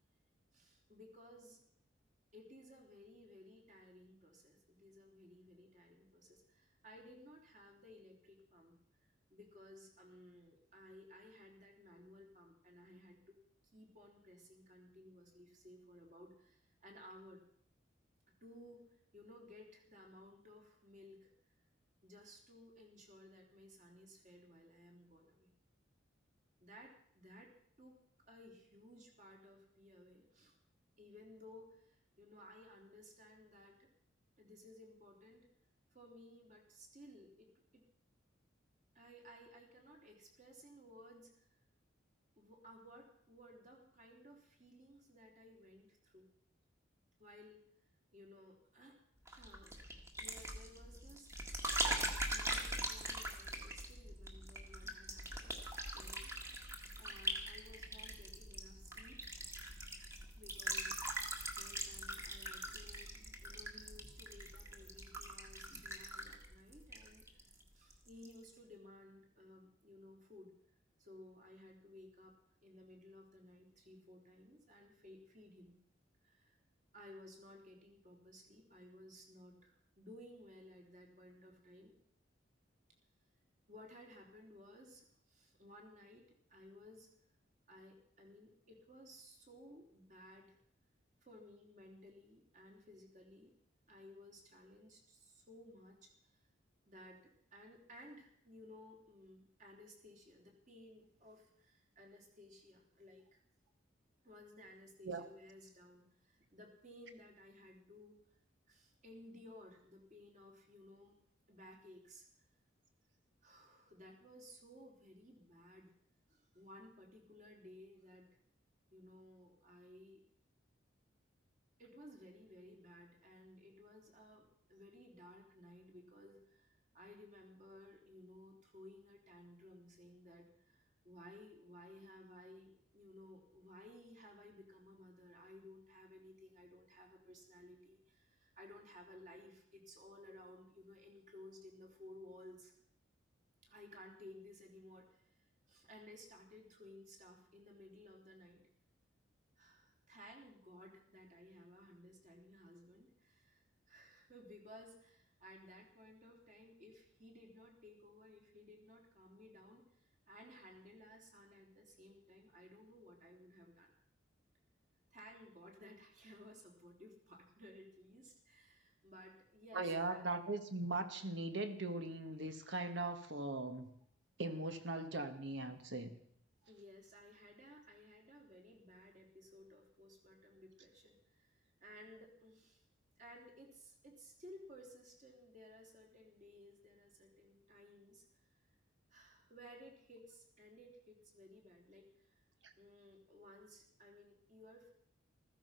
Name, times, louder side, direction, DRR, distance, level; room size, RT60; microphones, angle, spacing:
voice 1, 0.5-1.6 2.3-8.8 9.3-13.4 13.7-17.4 18.4-21.3 22.0-25.5 26.6-28.0 28.3-30.6 31.0-33.9 34.4-35.5 35.9-37.8 38.9-41.5 42.4-46.3 47.2-47.6 48.1-49.0 49.3-49.8 50.2-51.3 52.3-55.5 55.9-56.2 57.0-59.2 60.4-63.1 63.4-70.5 71.0-72.4 72.6-75.8 76.2-76.6 76.9-81.9 83.7-87.1 87.7-90.6 91.2-93.5 93.9-96.4 96.9-97.2 97.5-103.4 104.2-108.4 108.7-111.1 111.5-112.2 113.4-115.9 116.3-118.3 118.9-120.2 121.8-142.7 143.6-145.2 145.7-148.6 149.6-163.9 165.1-170.2 176.6-182.8 183.2-188.6 189.1-192.3 192.8-194.9, left 1 dB, 40° right, 1 dB, 3.7 m, -58 dB
sound 1, 49.3-67.6 67.9-68.3, right 1 dB, 15° right, 1.9 m, -42 dB
voice 2, 169.7-173.9 174.4-176.1 192.6-192.7, right 2 dB, 65° right, 9 dB, 1.7 m, -40 dB
15.0 x 14.5 x 5.8 m, 0.68 s
head